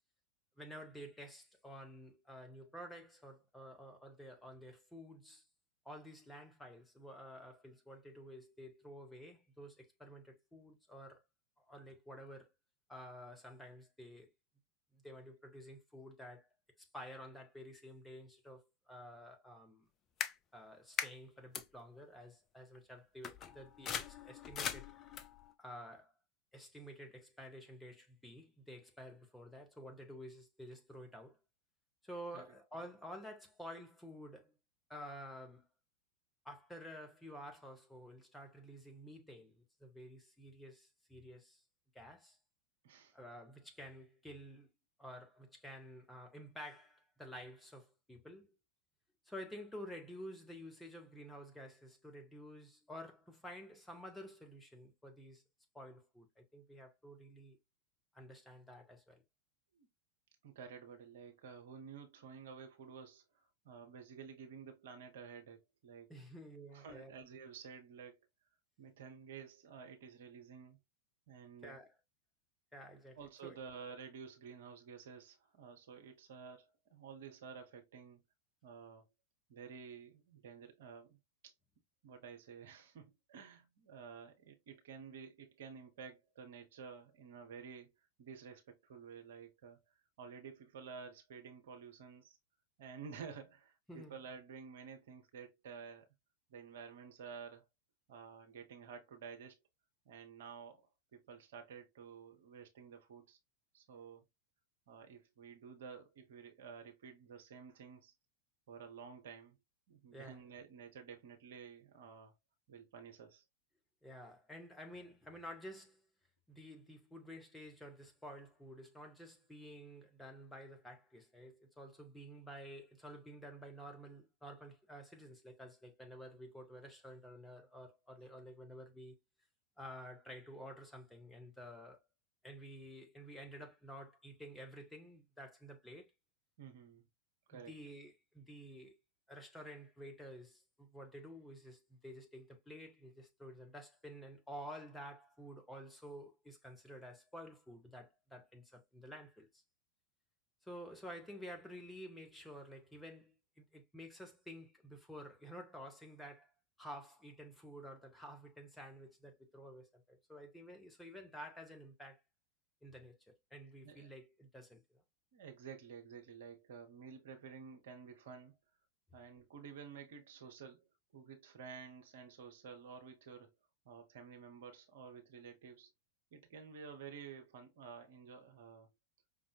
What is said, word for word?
whenever they test on uh, new products, or, or or or their on their foods, all these landfills uh, uh, fills, what they do is they throw away those experimented foods, or or like whatever. Uh, sometimes they they might be producing food that expire on that very same day, instead of uh, um, uh, staying for a bit longer, as as much as the the, the ex- estimated uh, estimated expiration date should be. They expire before that, so what they do is, is they just throw it out. So uh, all all that spoiled food, um, after a few hours or so, will start releasing methane. It's a very serious serious gas, uh, which can kill, or which can uh, impact the lives of people. So I think to reduce the usage of greenhouse gases, to reduce or to find some other solution for these spoiled food, I think we have to really understand that as well. Correct, buddy. Like, uh, who knew throwing away food was uh, basically giving the planet a headache? Like, Yeah, yeah, as you have said, like methane gas uh, it is releasing, and yeah, yeah, exactly. also So the reduced greenhouse gases. Uh, so it's uh, all these are affecting uh, very danger. Uh, what I say, uh, it, it can be it can impact the nature in a very disrespectful way. Like, uh, already people are spreading pollutions, and people are doing many things that uh, the environments are uh, getting hard to digest, and now people started to wasting the foods. So uh, if we do the if we re- uh, repeat the same things for a long time, yeah, then na- nature definitely uh, will punish us. yeah. And I mean, I mean, not just the the food wastage or the spoiled food is not just being done by the factories, right? It's also being by it's all being done by normal normal uh, citizens like us. Like whenever we go to a restaurant, or whenever- or or like, or like whenever we uh, try to order something, and the and we and we ended up not eating everything that's in the plate. Hmm. Correct. The the restaurant waiters, what they do is just they just take the plate, they just throw it in the dustbin, and all that food also is considered as spoiled food that that ends up in the landfills. So so I think we have to really make sure, like, even it, it makes us think before, you know tossing that half eaten food, or that half eaten sandwich that we throw away sometimes. So I think even- so even that has an impact in the nature, and we feel like it doesn't you know Exactly, exactly. Like, uh, meal preparing can be fun and could even make it social. Cook with friends and social, or with your uh, family members or with relatives. It can be a very fun, uh, enjoy. Uh,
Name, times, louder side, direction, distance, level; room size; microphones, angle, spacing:
voice 1, 0.6-5.4 5.8-11.2 11.6-12.5 12.9-14.3 14.9-16.5 16.9-19.9 20.5-24.9 25.6-26.1 26.5-31.4 32.0-34.5 34.9-35.6 36.4-41.6 41.9-42.4 43.1-44.7 45.0-48.6 49.3-55.4 55.7-57.6 58.1-59.2 66.1-67.1 71.6-71.9 72.7-73.6 93.9-94.1 110.1-110.4 114.0-116.0 116.5-129.2 129.8-132.0 132.4-136.1 137.5-139.0 139.3-149.6 150.6-156.5 156.8-162.2 162.8-165.0, equal, 5° left, 0.9 m, -51 dB
sound 1, 20.2-20.3 21.0-21.1 21.5-21.6 22.7-22.8 23.2-25.5, left 8 dB, 30° left, 0.4 m, -41 dB
voice 2, 42.8-43.1 59.8-59.9 60.4-63.2 63.6-66.1 66.7-68.2 68.8-70.8 71.3-71.8 73.1-78.2 78.6-79.0 79.5-81.2 81.4-81.5 82.0-87.9 88.2-89.8 90.2-92.4 92.8-96.1 96.5-97.6 98.1-99.6 100.0-100.9 101.1-103.4 103.7-104.2 104.9-108.1 108.7-109.6 109.9-112.3 112.7-113.4 136.6-137.1 137.5-137.8 163.8-164.1 165.3-168.5 169.1-170.9 171.1-173.5 173.8-175.9 176.3-178.9, right 6 dB, 55° right, 0.8 m, -52 dB
5.2 x 2.5 x 2.2 m
figure-of-eight pair, 90°, 0 cm